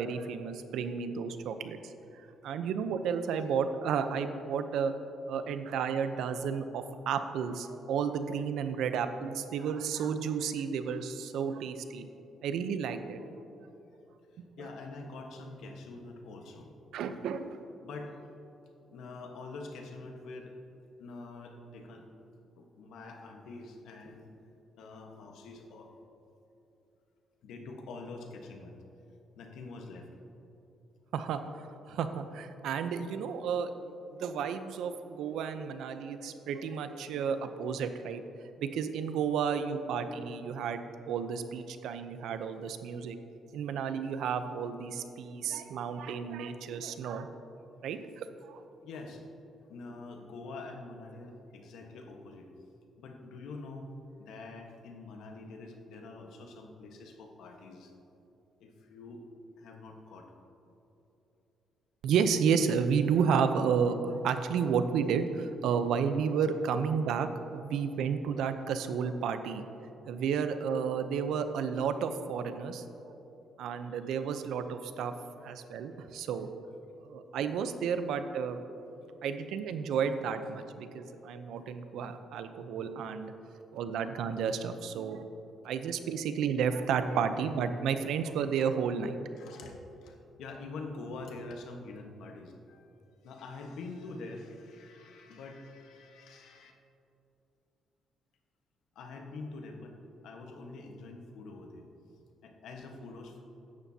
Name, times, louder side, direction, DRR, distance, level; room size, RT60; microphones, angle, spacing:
voice 1, 0.0-4.9 5.3-12.1 12.4-13.2 14.4-14.5 16.9-17.6 31.1-38.2 38.6-43.2 43.5-47.3 47.8-48.6 62.0-69.6 70.1-72.8 73.6-75.1 75.4-76.5 77.0-78.6 79.2-83.3 83.7-85.3 85.6-89.2, right 6 dB, 80° right, 9 dB, 0.7 m, -32 dB
voice 2, 14.3-16.7 17.8-18.2 18.9-20.5 21.0-22.1 22.6-24.3 24.8-26.0 27.4-28.7 29.4-30.1 48.8-49.2 49.5-52.5 53.0-57.9 58.6-59.2 59.6-60.3 89.4-96.7 98.9-100.0 100.2-101.9 102.4-103.4, left 3 dB, 80° left, 3 dB, 1.3 m, -45 dB
15.5 x 11.5 x 2.8 m, 3.0 s
cardioid pair, 90°, 0 cm